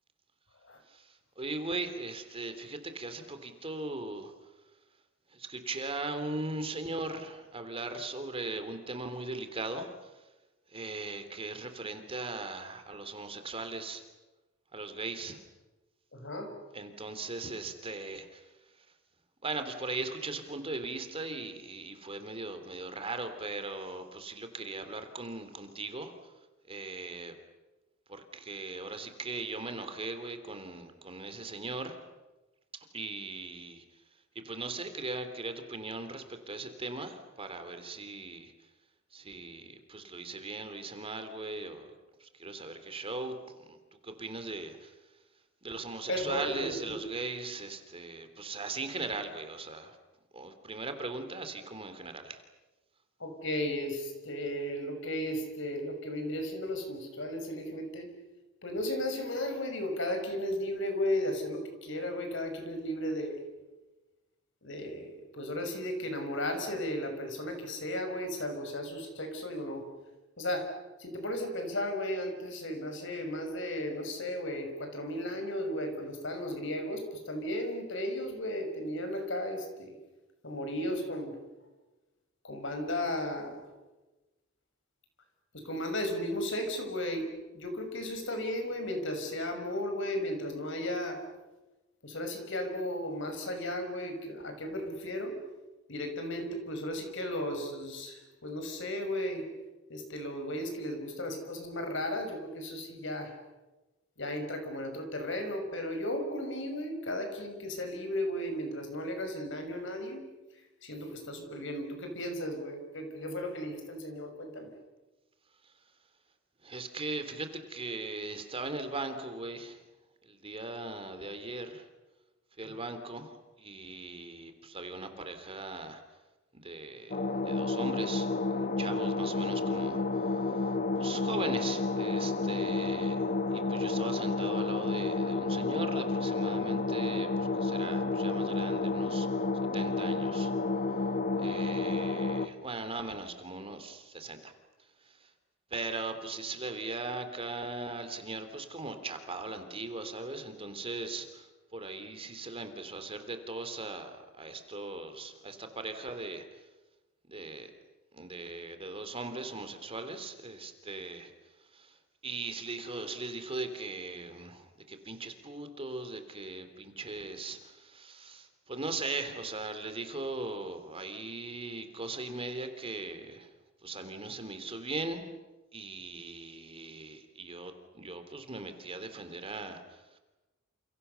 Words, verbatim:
Oye, güey, este, fíjate que hace poquito escuché a un señor hablar sobre un tema muy delicado, eh, que es referente a, a los homosexuales, a los gays. Ajá. Entonces, este, bueno, pues por ahí escuché su punto de vista y, y fue medio, medio raro, pero pues sí lo quería hablar con, contigo, eh, porque ahora sí que yo me enojé, güey, con, con ese señor y, y pues no sé, quería, quería tu opinión respecto a ese tema para ver si, si pues lo hice bien, lo hice mal, güey, o pues quiero saber qué show. ¿Tú qué opinas de, de los homosexuales, de los gays, este, pues así en general, güey, o sea, o primera pregunta, así como en general. Ok, este, lo que, este, lo que vendría siendo los homosexuales L G B T, pues no se me hace mal, güey, digo, cada quien es libre, güey, de hacer lo que quiera, güey, cada quien es libre de, de, pues ahora sí, de que enamorarse de la persona que sea, güey, salvo sea su sexo, digo, no, o sea, si te pones a pensar, güey, antes, en hace más de, no sé, güey, cuatro mil años, güey, cuando estaban los griegos, pues también entre ellos, güey, tenían acá, este, amoríos con con banda, pues con banda de su mismo sexo, güey. Yo creo que eso está bien, güey, mientras sea amor, güey, mientras no haya, pues ahora sí que algo más allá, güey. ¿A qué me refiero? Directamente, pues ahora sí que los, pues no sé, güey, este, los güeyes que les gustan así cosas más raras, yo creo que eso sí ya, ya entra como en otro terreno, pero yo por mí, güey, cada quien que sea libre, güey, mientras no le hagas el daño a nadie, siento que está súper bien. ¿Tú qué piensas, güey? ¿Qué, ¿Qué fue lo que le dijiste al señor? Cuéntame. Es que fíjate que estaba en el banco, güey, el día de ayer fui al banco y pues había una pareja de, de dos hombres, chavos, más o menos como, pues jóvenes, este, y pues yo estaba sentado al lado de, de un señor de aproximadamente, pues que será pues, ya más grande, unos setenta años, eh, bueno, nada menos, como unos sesenta. Pero pues sí se le veía acá al señor pues como chapado a la antigua, ¿sabes? Entonces por ahí sí se la empezó a hacer de tos a, a estos, a esta pareja de, de, de, de dos hombres homosexuales, este, y sí, le dijo, sí les dijo de que, de que pinches putos, de que pinches, pues no sé, o sea, les dijo ahí cosa y media que pues a mí no se me hizo bien y, y yo, yo pues me metí a defender a,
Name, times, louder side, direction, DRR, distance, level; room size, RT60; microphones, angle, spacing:
voice 1, 0.9-4.3 5.3-10.3 10.7-14.0 14.7-15.4 16.7-18.9 19.4-26.3 26.7-27.3 28.1-32.0 32.7-33.8 34.3-38.5 39.1-41.9 42.2-43.8 44.0-45.0 45.6-50.0 50.3-52.4 115.6-115.7 116.6-119.8 120.2-121.9 122.6-126.0 126.5-130.0 130.5-130.7 131.0-133.2 133.5-139.3 139.7-140.5 141.4-144.5 144.8-145.3 145.7-156.7 157.3-157.7 158.1-161.3 161.6-173.5 173.8-175.3 175.7-180.2, right 3 dB, 30° right, 8 dB, 2.9 m, -39 dB
voice 2, 16.1-16.5 46.1-46.9 53.2-58.1 58.6-63.4 64.6-69.9 70.4-70.7 71.0-79.9 80.4-81.4 82.4-83.7 85.5-87.3 87.5-91.2 92.0-95.3 95.9-99.5 99.9-103.4 104.2-110.2 110.8-114.7 122.6-122.7, left 1 dB, 65° left, 6 dB, 6.0 m, -35 dB
sound 1, 127.1-142.5, left 3 dB, 40° left, 1.4 m, -30 dB
29.5 x 28.0 x 6.9 m, 1.1 s
head